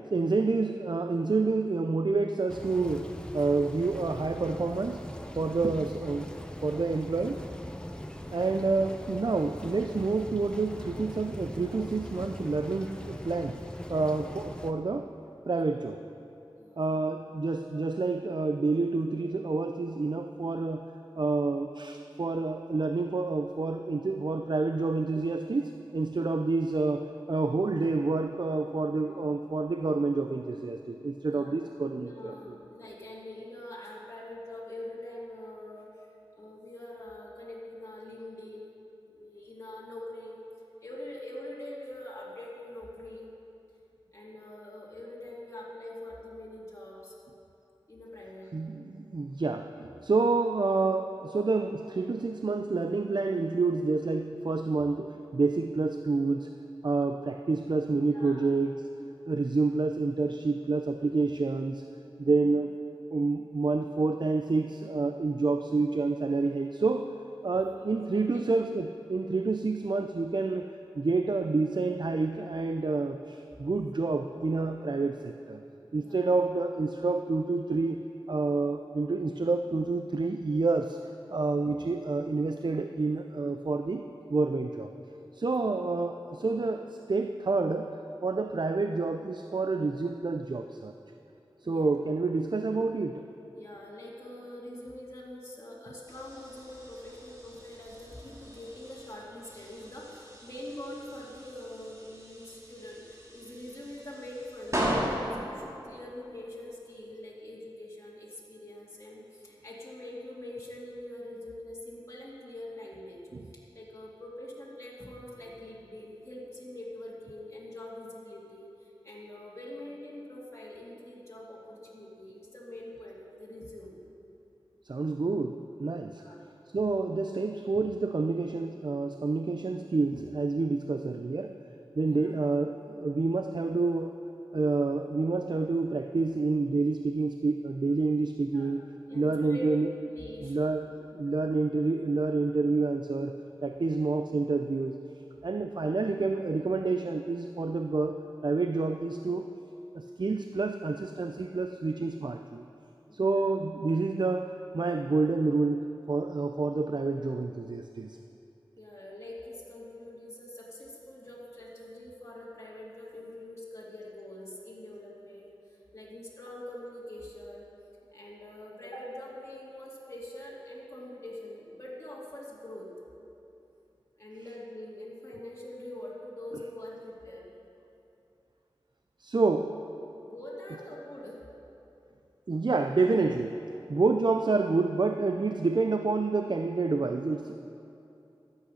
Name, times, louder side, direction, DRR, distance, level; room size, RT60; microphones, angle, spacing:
voice 1, 0.1-5.1 5.4-6.3 6.6-7.4 8.3-15.1 15.5-16.0 16.8-20.9 21.2-32.6 48.5-56.5 56.8-58.8 59.3-61.8 62.2-62.7 63.1-67.1 67.4-70.7 71.0-75.6 75.9-78.0 78.3-81.0 81.3-84.0 84.3-84.9 85.3-87.9 88.2-90.9 91.6-93.3 113.3-113.4 124.8-126.2 126.7-131.5 132.0-134.1 134.5-138.8 139.1-139.9 140.4-145.0 145.4-149.5 149.9-152.6 153.1-158.2 179.2-179.8 182.5-183.6 183.9-187.5, right 3 dB, 55° right, 7 dB, 0.4 m, -28 dB
sound 1, 2.5-14.7, equal, 10° left, 0.7 m, -41 dB
voice 2, 8.2-8.5 16.5-17.0 31.3-31.6 31.9-36.1 36.4-38.8 39.1-40.4 40.8-43.3 44.1-47.2 47.9-48.5 58.0-58.5 62.4-62.6 67.4-68.4 75.9-76.2 85.4-85.7 91.6-91.9 93.5-113.2 113.7-124.0 126.2-126.5 132.0-132.3 138.5-138.8 139.1-139.7 140.1-140.6 145.8-146.0 153.1-153.4 158.8-167.7 168.1-172.9 174.2-177.6 180.2-181.4, left 1 dB, 30° left, -6 dB, 2.4 m, -44 dB
sound 2, 96.1-107.0, equal, 35° right, 2.1 m, -38 dB
13.0 x 8.3 x 6.3 m, 2.8 s
wide cardioid pair, 60°, 9 cm